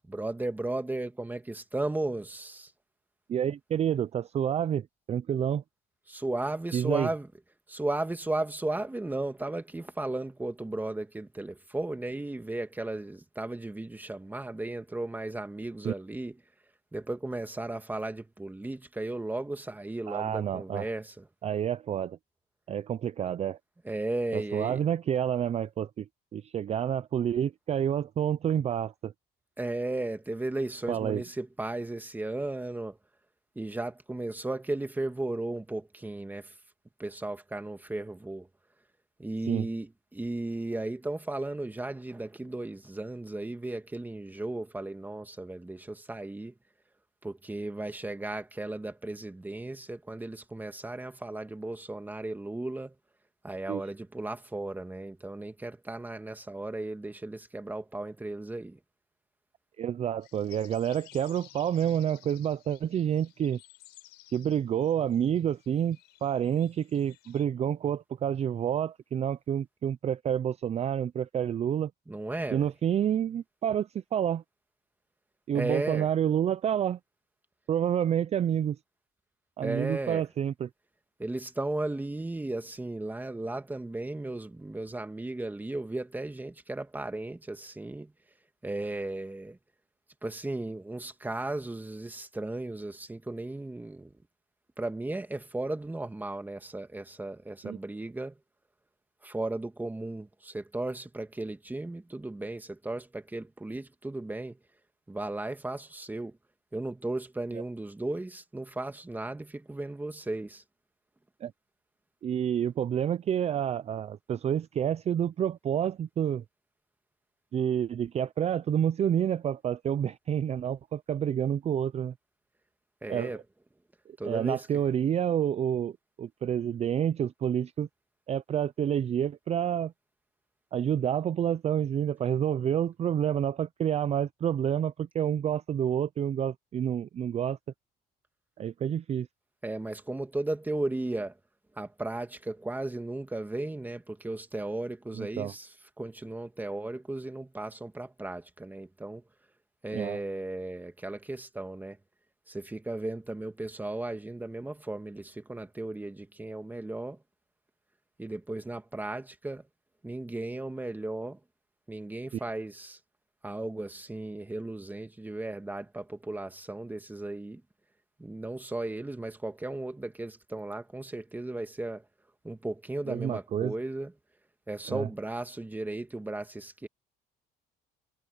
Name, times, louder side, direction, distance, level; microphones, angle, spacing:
voice 1, 0.1-2.7 6.1-7.3 7.7-16.4 16.9-21.3 23.8-24.8 29.6-33.0 33.6-36.5 37.0-38.5 39.2-46.5 47.2-52.9 53.4-58.8 72.1-72.7 75.5-76.1 79.6-80.2 81.2-88.1 88.6-89.6 90.2-94.1 94.8-98.4 99.2-104.6 105.1-106.4 106.7-110.6 123.0-123.4 124.2-124.8 139.6-141.3 141.8-149.2 149.8-152.0 152.5-157.2 158.2-159.7 160.0-161.4 161.9-163.0 163.4-167.6 168.2-172.0 172.4-174.1 174.7-176.9, right 2 dB, 10° right, 1.9 m, -35 dB
voice 2, 3.3-5.6 6.7-7.1 15.8-15.9 20.1-20.9 21.4-22.2 22.7-23.6 24.3-26.1 26.3-29.1 30.9-31.2 39.5-39.7 53.7-53.8 59.8-63.6 64.3-71.9 72.5-74.4 75.5-77.0 77.7-78.8 79.6-80.7 97.6-97.8 111.4-111.5 112.2-116.4 117.5-122.1 123.1-123.4 124.1-127.9 128.3-129.9 130.7-137.6 138.6-139.3 145.1-145.5 149.9-150.2 162.3-162.4 173.1-173.7 174.9-175.1, right 9 dB, 40° right, 0.5 m, -29 dB
sound 1, 60.2-67.5, left 16 dB, 80° left, 4.9 m, -56 dB
cardioid pair, 110°, 17 cm